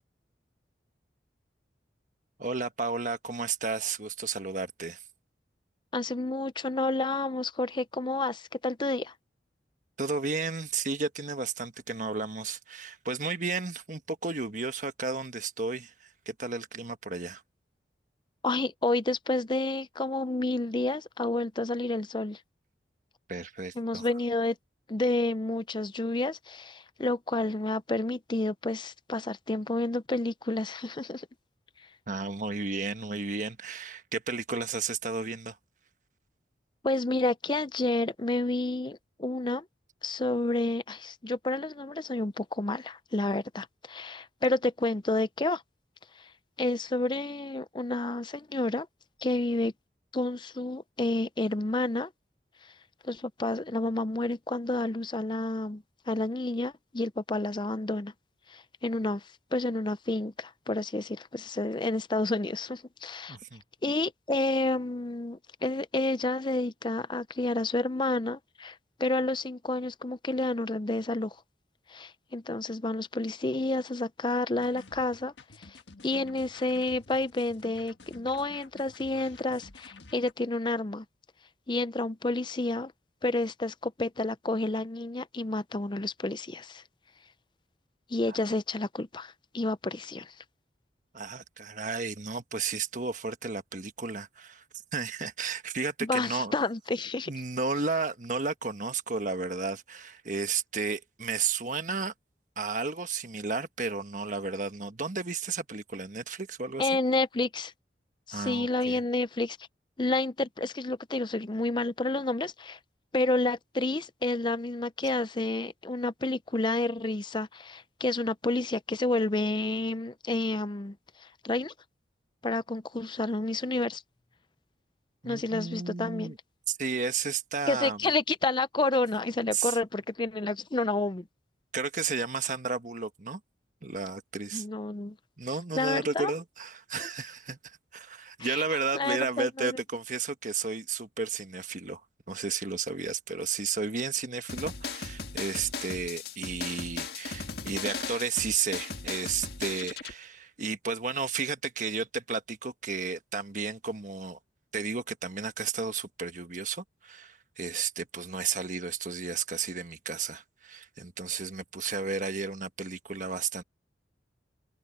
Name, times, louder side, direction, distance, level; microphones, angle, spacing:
voice 1, 2.4-5.0 10.0-17.4 23.3-24.1 32.1-35.6 63.3-63.6 88.3-88.4 91.1-94.6 94.9-96.5 97.3-102.1 102.6-106.9 108.3-109.0 115.0-115.1 125.2-126.4 126.7-128.0 129.5-129.8 131.7-133.4 133.8-134.6 135.4-142.0 142.3-154.4 154.7-163.6, right 4 dB, 45° right, 1.3 m, -33 dB
voice 2, 5.9-9.1 18.4-22.4 23.8-24.6 24.9-31.3 31.8-31.9 36.8-39.7 40.0-45.6 46.1-46.3 46.6-48.9 49.2-49.7 50.1-52.1 52.6-52.7 53.0-58.1 58.5-63.4 63.8-71.4 71.9-81.1 81.7-82.9 83.2-86.8 88.1-90.4 96.0-97.4 106.8-107.7 108.3-109.6 110.0-112.8 113.1-121.7 122.4-124.0 125.2-126.3 127.7-131.3 134.5-135.2 135.7-136.3 138.4-139.8, left 2 dB, 25° left, 0.5 m, -30 dB
sound 1, 74.6-80.3, left 3 dB, 80° left, 1.6 m, -52 dB
sound 2, 144.5-150.1, left 5 dB, 60° left, 1.8 m, -37 dB
head